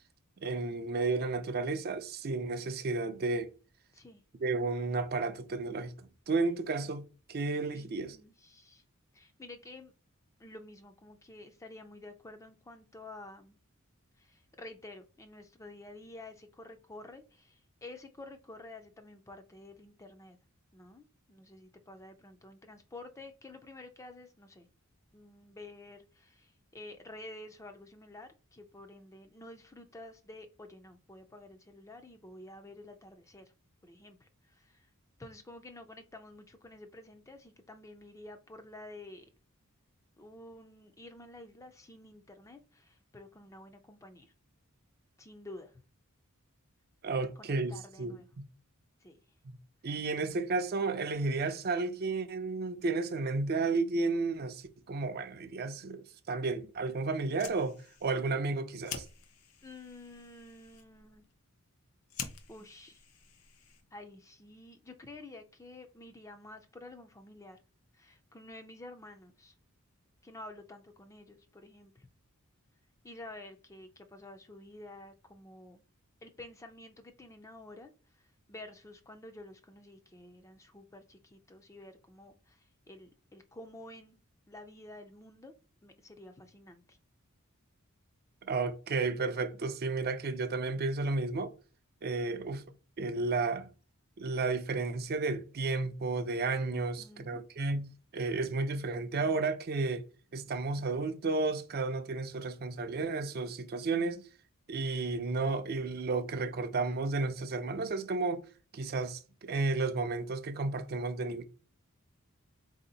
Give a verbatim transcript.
en medio de la naturaleza sin necesidad de, Sí. de un aparato tecnológico. Tú en tu caso, ¿qué elegirías? Uy. Mire que lo mismo, como que estaría muy de acuerdo en cuanto a, reitero, en nuestro día a día, ese corre-corre, ese corre-corre hace también parte del internet, ¿no? No sé si te pasa de pronto en transporte, que lo primero que haces, no sé, mm, ver eh, redes o algo similar, que por ende no disfrutas de, oye, no, voy a apagar el celular y voy a ver el atardecer, por ejemplo. Entonces como que no conectamos mucho con ese presente, así que también me iría por la de un, irme en la isla sin internet, pero con una buena compañía, sin duda. Poder Ok, conectar de sí. nuevo. Sí. Y en este caso, ¿elegirías a alguien? ¿Tienes en mente a alguien así como, bueno, dirías eh, también algún familiar o, o algún amigo quizás? Mm, ush. Ahí sí, yo creería que me iría más por algún familiar, con uno de mis hermanos, que no hablo tanto con ellos, por ejemplo, y saber qué, qué ha pasado en su vida, como el pensamiento que tienen ahora versus cuando yo los conocí, que eran súper chiquitos, y ver cómo el, el cómo ven la vida, el mundo, me, sería fascinante. Ok, perfecto. Sí, mira que yo también pienso lo mismo. Eh, uf, eh, la, la diferencia de tiempo, de años, Ujú. creo que eh, es muy diferente ahora que estamos adultos, cada uno tiene sus responsabilidades, sus situaciones, y no, y lo que recordamos de nuestros hermanos es como quizás eh, los momentos que compartimos de niño.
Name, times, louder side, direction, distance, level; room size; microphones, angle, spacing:
voice 1, 0.4-3.5 4.4-5.9 6.3-8.2 47.0-48.5 49.8-59.1 88.5-91.5 92.0-92.6 93.0-93.7 94.2-100.0 100.3-104.2 104.7-108.4 108.7-111.4, right 3 dB, 45° right, 0.5 m, -32 dB
voice 2, 7.7-8.8 9.1-9.9 10.4-13.6 14.2-20.4 20.7-24.7 25.1-33.5 33.8-34.9 35.2-39.3 40.2-44.3 45.2-45.8 47.1-48.3 49.0-49.2 59.6-61.3 62.5-63.0 63.9-67.6 67.9-69.5 70.2-72.1 73.0-75.8 76.2-84.2 84.5-85.5 85.8-87.0 92.2-92.5 96.7-97.4, left 2 dB, 15° left, 0.4 m, -50 dB
Fire, 57.2-64.1, left 7 dB, 85° left, 0.7 m, -48 dB
4.0 x 2.8 x 3.9 m
head